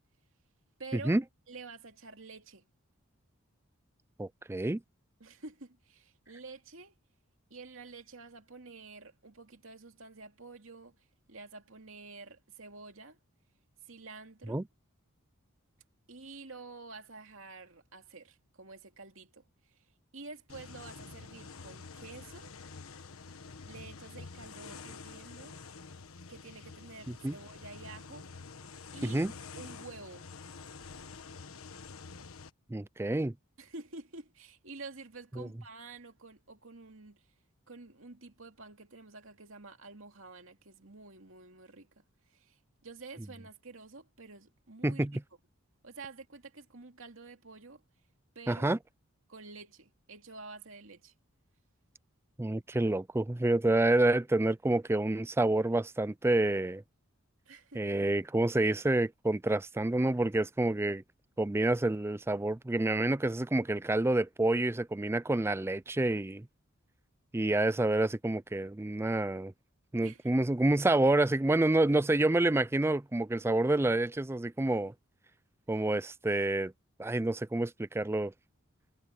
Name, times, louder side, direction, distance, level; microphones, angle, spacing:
voice 1, 0.8-1.2 1.5-2.7 5.2-6.9 7.5-11.0 11.3-13.2 13.8-14.6 16.1-19.9 20.1-22.6 23.7-25.6 26.2-28.6 28.9-29.3 29.5-30.3 33.6-37.2 37.7-45.0 45.8-47.8 48.3-48.7 49.3-51.1 57.4-58.0 70.0-70.2 75.8-75.9, right 3 dB, 65° right, 2.7 m, -49 dB
voice 2, 4.2-4.8 14.5-14.6 27.2-27.4 29.0-29.3 32.7-33.3 35.4-35.5 44.8-45.2 48.5-48.8 52.4-56.8 57.8-61.0 61.4-66.5 67.3-69.5 69.9-74.9 75.7-76.7 77.0-78.3, right 2 dB, 10° right, 0.4 m, -28 dB
sound 1, 20.5-32.5, left 4 dB, 80° left, 1.3 m, -48 dB
head